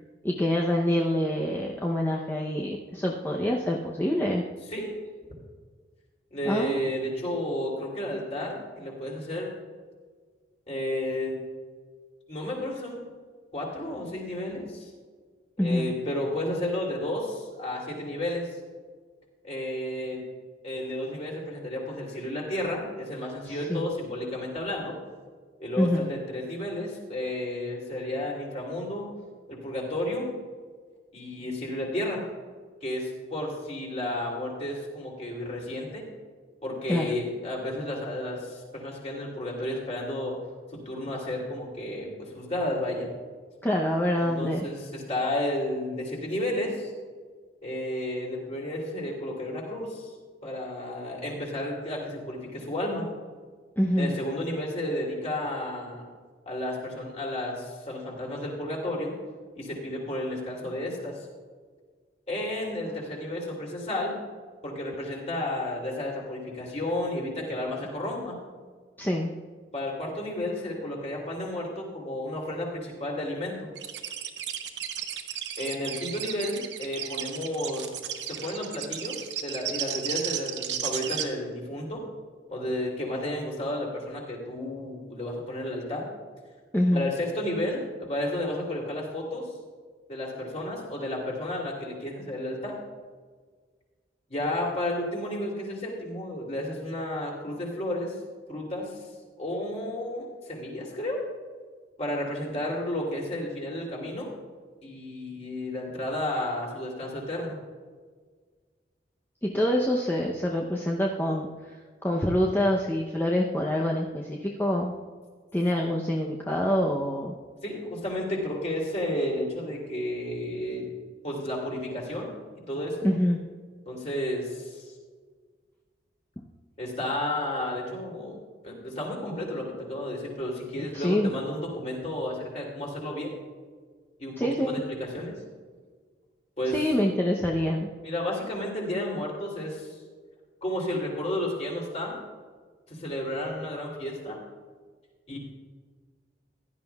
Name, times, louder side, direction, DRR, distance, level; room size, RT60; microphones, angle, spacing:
voice 1, 0.2-4.4 6.4-6.9 15.6-15.9 23.5-23.8 25.8-26.1 36.9-37.2 43.6-44.7 53.8-54.2 69.0-69.3 86.7-87.1 109.4-111.7 112.0-114.9 115.5-117.4 123.0-123.4 130.9-131.3 134.4-134.8 136.7-137.9, left 1 dB, 10° left, -2 dB, 0.7 m, -26 dB
voice 2, 6.3-9.5 10.7-11.4 12.3-13.0 13.5-14.9 15.6-18.5 19.4-20.2 20.6-25.0 25.6-29.1 29.5-30.3 31.1-32.2 32.8-36.0 36.6-40.4 40.7-43.1 44.2-46.9 47.6-50.1 50.4-53.1 54.0-56.0 56.4-59.1 59.5-61.2 62.3-64.2 64.6-68.4 69.7-73.7 75.6-77.9 78.2-82.0 82.5-86.0 86.9-89.5 90.1-92.7 94.3-98.1 98.5-98.9 99.4-101.2 102.0-104.3 104.8-107.6 117.6-120.9 121.2-122.3 122.7-123.1 123.8-124.9 126.8-128.3 128.6-133.3 134.2-135.3 136.6-136.8 138.0-139.9 140.6-142.2 142.9-144.4 145.3-145.4, left 1 dB, 35° left, -2 dB, 3.0 m, -32 dB
Wurtia Robto, 73.8-81.2, right 9 dB, 80° right, 0.9 m, -34 dB
16.0 x 12.0 x 2.3 m, 1.5 s
head